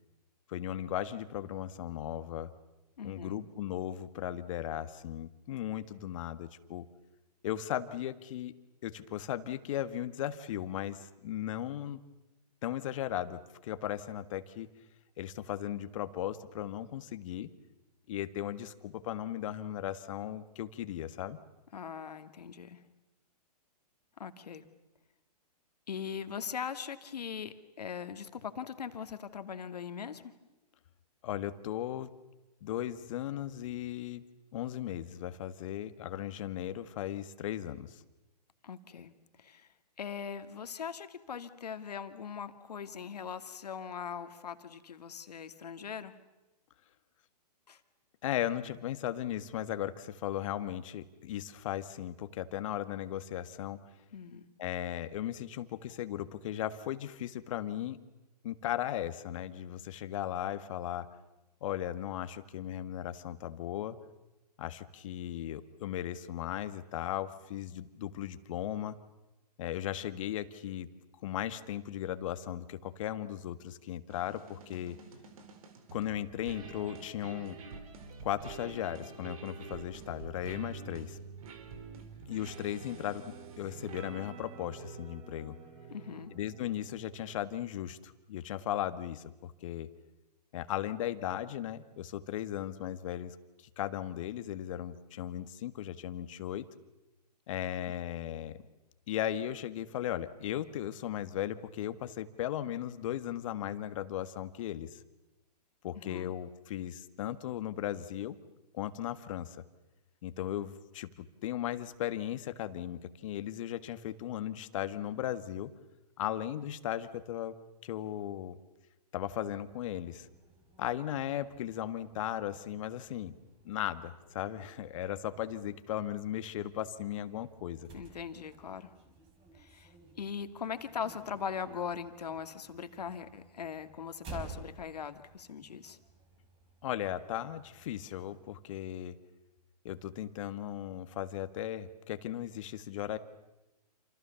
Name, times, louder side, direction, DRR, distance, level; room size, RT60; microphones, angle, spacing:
voice 1, 0.5-2.5 3.0-6.9 7.4-8.5 8.8-12.0 12.6-14.7 15.2-17.5 18.1-21.4 31.2-32.1 32.6-34.2 34.5-38.0 48.2-53.8 54.6-58.0 58.4-61.1 61.6-64.0 64.6-69.0 69.6-70.9 71.2-75.0 75.9-77.6 78.2-81.2 82.3-85.6 86.3-89.9 90.5-93.4 93.8-96.7 97.5-98.5 99.1-105.0 105.8-108.4 108.7-109.6 110.2-115.7 116.2-117.5 117.8-118.6 119.1-120.3 120.8-123.3 123.6-127.9 136.8-139.2 139.8-143.2, left 12 dB, 50° left, 11 dB, 1.8 m, -37 dB
voice 2, 3.0-3.4 21.7-22.8 24.2-24.6 25.9-30.3 38.6-39.1 39.4-39.7 40.0-46.1 47.7-47.8 54.1-54.5 85.9-86.3 105.9-106.3 127.9-128.9 129.5-136.0, left 7 dB, 70° left, 9 dB, 2.4 m, -40 dB
sound 1, 74.1-87.6, right 4 dB, 55° right, 4.5 m, -48 dB
sound 2, 119.2-138.6, right 4 dB, 25° right, 5.9 m, -54 dB
28.5 x 27.5 x 7.1 m, 1.0 s
hypercardioid pair, 125°, 21 cm